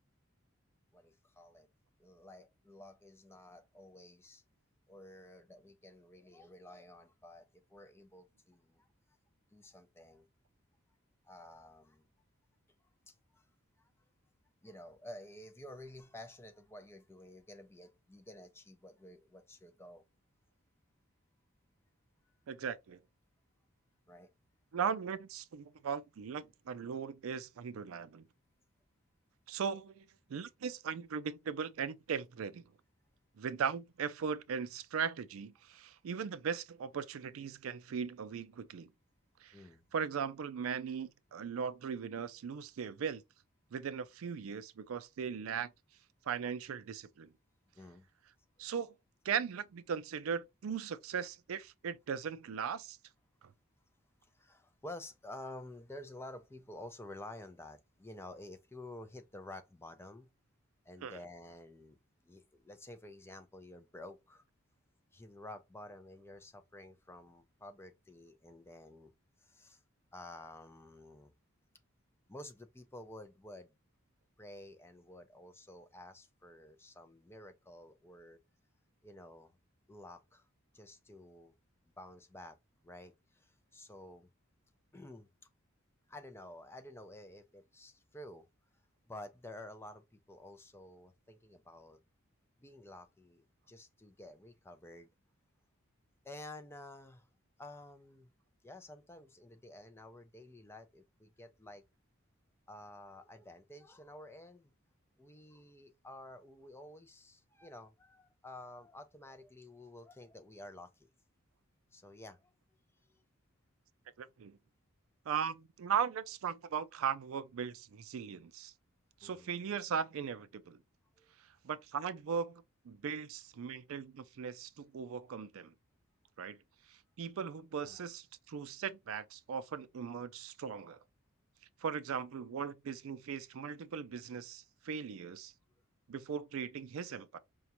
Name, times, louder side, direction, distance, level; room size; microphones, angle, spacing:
voice 1, 0.9-1.7 2.0-4.4 4.9-8.9 9.5-10.3 11.2-12.1 13.1-13.4 13.8-13.9 14.6-20.0 24.1-24.3 39.5-39.8 47.7-48.1 54.2-60.3 60.8-62.0 62.2-64.4 65.1-69.1 69.4-69.8 70.1-71.3 72.3-73.7 74.4-78.4 79.0-79.6 79.9-80.5 80.7-81.5 82.0-82.6 82.8-84.3 84.9-85.3 86.1-88.5 89.1-92.0 92.6-95.1 96.2-97.3 97.6-98.3 98.6-101.8 102.7-104.7 105.2-111.1 111.9-112.5 113.1-113.2 119.2-119.5 121.2-121.3 127.8-128.0, left 1 dB, 10° left, 0.5 m, -51 dB
voice 2, 22.5-23.0 24.7-28.3 29.5-32.6 33.4-38.9 39.4-39.5 39.9-43.2 43.7-45.7 46.3-47.3 48.6-48.9 49.2-53.0 61.0-61.2 114.2-114.6 115.3-118.7 119.2-120.8 121.6-125.7 126.4-126.6 126.9-131.0 131.8-135.5 136.1-137.4, right 7 dB, 90° right, 0.4 m, -38 dB
5.0 x 2.3 x 2.9 m
head